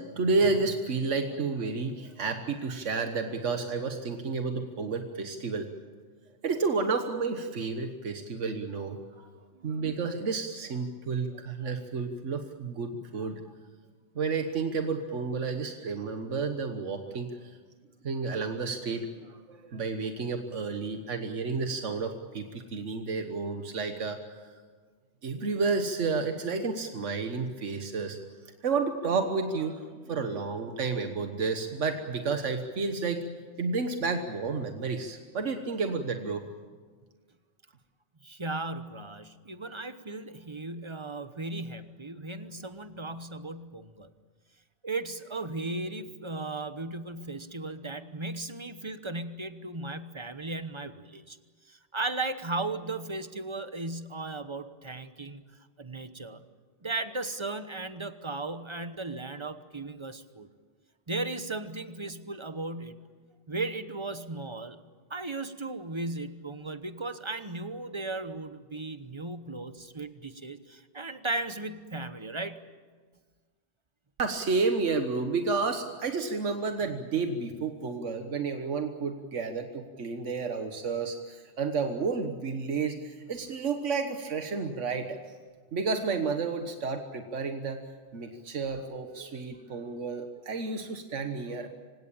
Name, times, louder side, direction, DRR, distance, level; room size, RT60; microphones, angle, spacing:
voice 1, 0.1-5.7 6.4-9.3 9.6-13.4 14.1-17.3 18.0-24.2 25.2-28.2 28.6-33.2 33.6-36.4 74.2-85.2 85.7-87.8 88.1-91.7, right 4 dB, 85° right, 6 dB, 1.6 m, -31 dB
voice 2, 38.2-44.1 44.8-51.4 51.7-55.4 55.8-56.4 56.8-60.5 61.1-63.0 63.5-64.8 65.1-72.6, right 2 dB, 25° right, 11 dB, 1.0 m, -36 dB
26.5 x 17.0 x 8.8 m, 1.5 s
omnidirectional pair, 1.2 m